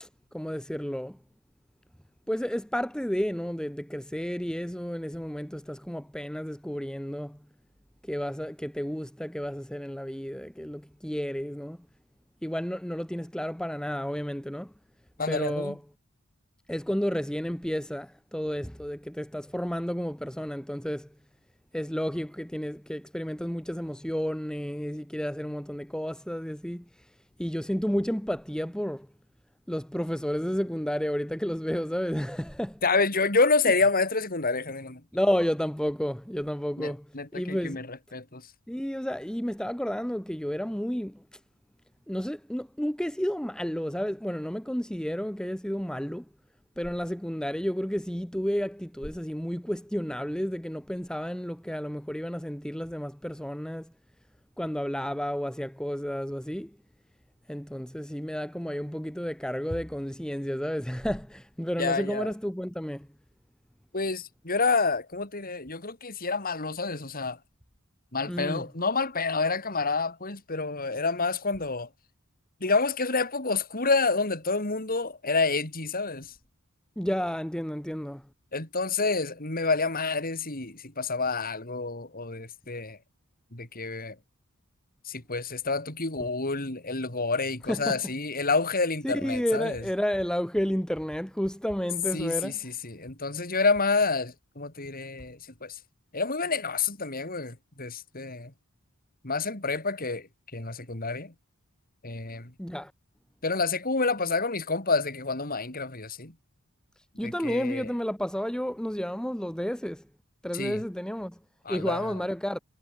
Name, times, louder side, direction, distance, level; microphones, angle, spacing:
voice 1, 0.0-1.2 2.3-7.4 8.0-11.8 12.4-14.7 15.3-15.8 16.7-21.1 21.7-26.8 27.4-29.1 29.7-32.8 35.1-37.8 38.7-41.4 42.1-46.2 46.8-53.9 54.6-56.8 57.5-63.1 68.3-68.6 77.0-78.3 87.7-88.1 89.0-92.6 102.6-102.9 107.2-110.0 110.4-111.4 111.7-112.6, equal, 5° left, 1.2 m, -31 dB
voice 2, 15.2-15.8 32.8-35.0 36.8-38.5 61.8-62.3 63.9-67.4 68.1-71.9 72.6-76.3 78.5-83.0 83.5-84.2 85.0-89.8 92.1-95.8 96.1-98.5 99.2-100.3 100.5-101.3 102.0-102.5 103.4-106.3 107.2-107.9 110.5-110.8 111.7-112.1, left 4 dB, 40° left, 4.0 m, -28 dB
head